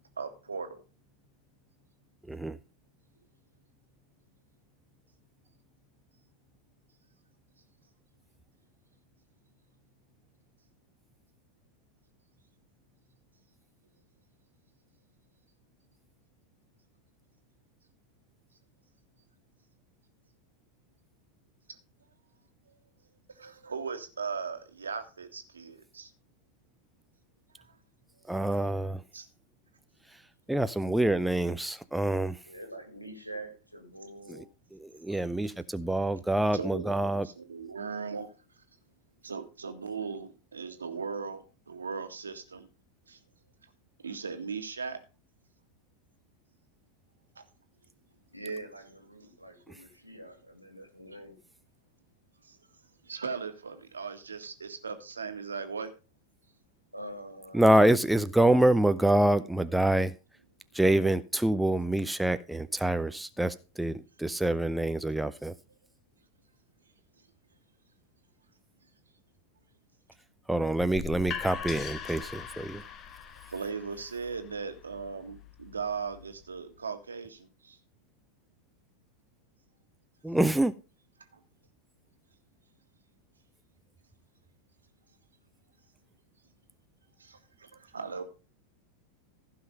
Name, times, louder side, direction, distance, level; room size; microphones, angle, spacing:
voice 1, 0.2-0.8 22.7-22.8 23.3-26.1 27.6-27.8 29.1-29.3 36.5-36.9 37.2-38.3 38.6-38.7 39.2-42.7 43.1-43.2 44.0-45.0 47.4-47.5 49.2-49.3 52.4-52.6 53.0-55.9 67.2-67.3 73.5-77.8 81.3-81.4 87.2-88.2, right 5 dB, 75° right, 1.7 m, -38 dB
voice 2, 2.3-2.6 28.3-29.0 30.5-32.4 34.3-34.4 34.7-37.3 57.5-60.1 60.7-65.5 70.5-72.8 80.2-80.7, right 1 dB, 5° right, 0.6 m, -26 dB
voice 3, 32.4-34.5 48.3-51.4 56.9-58.1 58.5-58.8, right 2 dB, 90° right, 2.3 m, -44 dB
sound 1, 70.8-76.6, left 7 dB, 30° left, 1.2 m, -41 dB
15.5 x 5.7 x 5.4 m
figure-of-eight pair, 90°, 0 cm